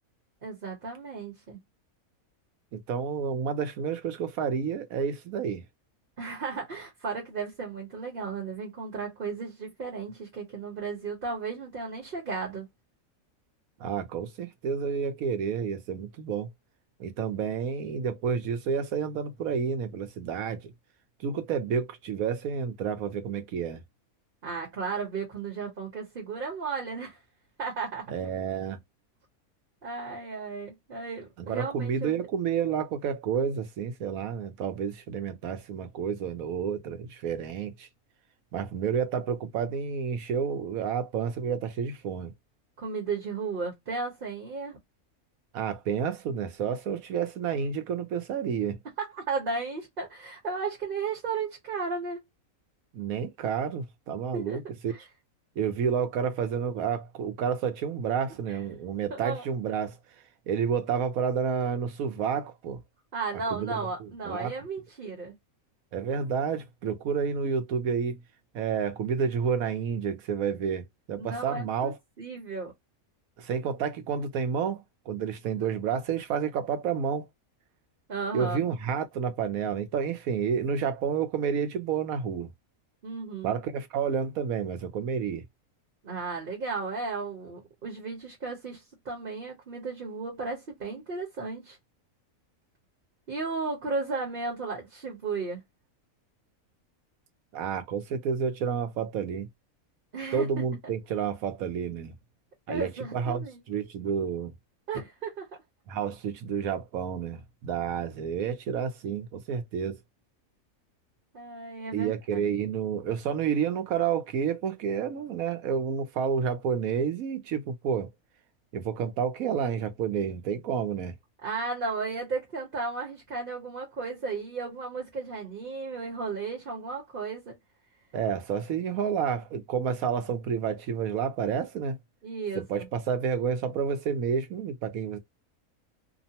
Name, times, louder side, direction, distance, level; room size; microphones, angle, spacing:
voice 1, 0.4-1.6 6.2-12.7 24.4-27.2 27.6-28.1 29.8-32.3 42.8-44.8 49.0-52.2 54.3-54.6 54.9-55.0 58.5-58.6 59.1-59.4 63.1-65.3 71.2-71.9 72.2-72.7 78.1-78.7 83.0-83.6 86.0-91.8 93.3-95.6 100.1-100.6 102.7-103.6 104.9-105.5 111.3-112.4 121.4-127.6 132.2-132.9, right 4 dB, 40° right, 1.1 m, -34 dB
voice 2, 2.7-5.6 13.8-16.5 17.0-20.7 21.2-23.8 28.1-28.8 31.4-37.9 38.5-42.3 45.5-48.8 52.9-54.9 55.6-60.0 60.5-62.8 63.5-64.5 65.9-68.2 68.5-72.0 73.4-77.3 78.3-82.5 83.4-85.4 97.5-99.5 100.3-102.2 102.7-104.5 105.9-110.0 111.9-118.1 118.7-121.1 128.1-132.0 132.5-135.2, right 7 dB, 75° right, 1.1 m, -30 dB
2.9 x 2.1 x 2.8 m
omnidirectional pair, 1.5 m